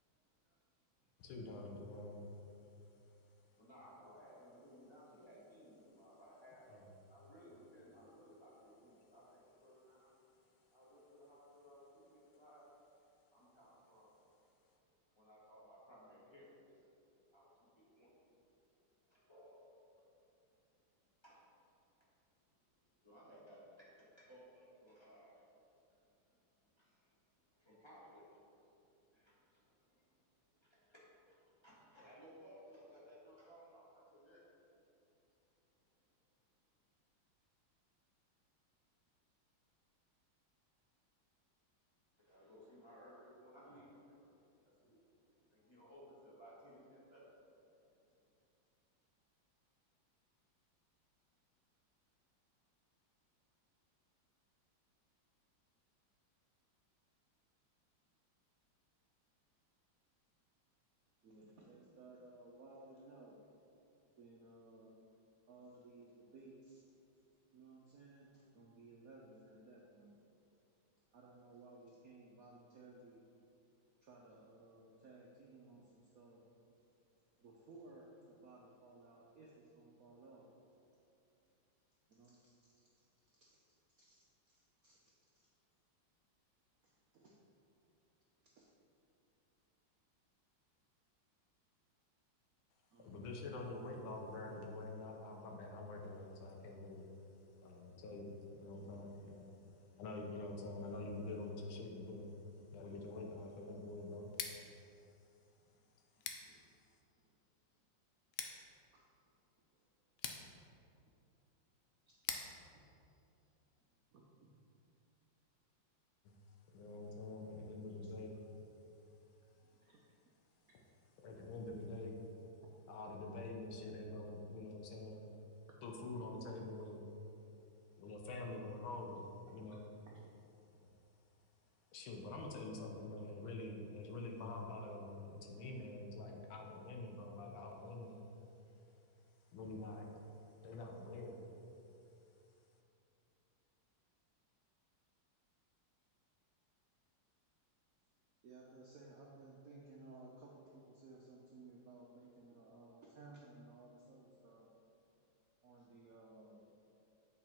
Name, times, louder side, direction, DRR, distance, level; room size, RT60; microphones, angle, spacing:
voice 1, 1.2-2.3 6.7-6.8 93.0-97.1 97.6-99.5 100.0-102.3 102.7-104.3 116.2-116.3 116.7-118.4 121.2-122.2 122.9-125.3 125.8-127.1 128.0-129.9 131.9-138.2 139.5-140.3 140.6-141.4, left 2 dB, 90° left, 1 dB, 1.6 m, -46 dB
voice 2, 3.5-6.7 7.1-10.1 10.7-12.7 13.3-14.1 15.1-16.9 17.3-18.1 19.1-19.7 21.2-21.5 23.0-25.5 26.2-26.4 26.7-27.1 27.4-30.2 30.6-34.4 42.2-47.2 47.5-47.9, equal, 15° left, -8 dB, 1.4 m, -61 dB
voice 3, 61.2-63.4 64.2-64.9 65.5-66.8 67.5-70.2 71.1-73.2 74.0-76.4 77.4-80.5 82.1-82.5 83.3-83.6 84.0-85.5 86.8-87.3 88.6-88.7 92.9-93.2 98.1-98.3 98.7-99.0 106.3-106.7 107.2-107.3 108.9-109.3 109.7-109.8 112.7-112.9 114.1-114.5 118.2-118.4 119.9-120.0 122.6-122.7 129.7-130.2 148.4-154.7 155.6-156.7, right 2 dB, 65° right, -3 dB, 0.9 m, -59 dB
Scissors, 104.2-114.1, left 7 dB, 70° left, 0.9 m, -51 dB
8.2 x 4.2 x 4.3 m, 2.7 s
omnidirectional pair, 2.2 m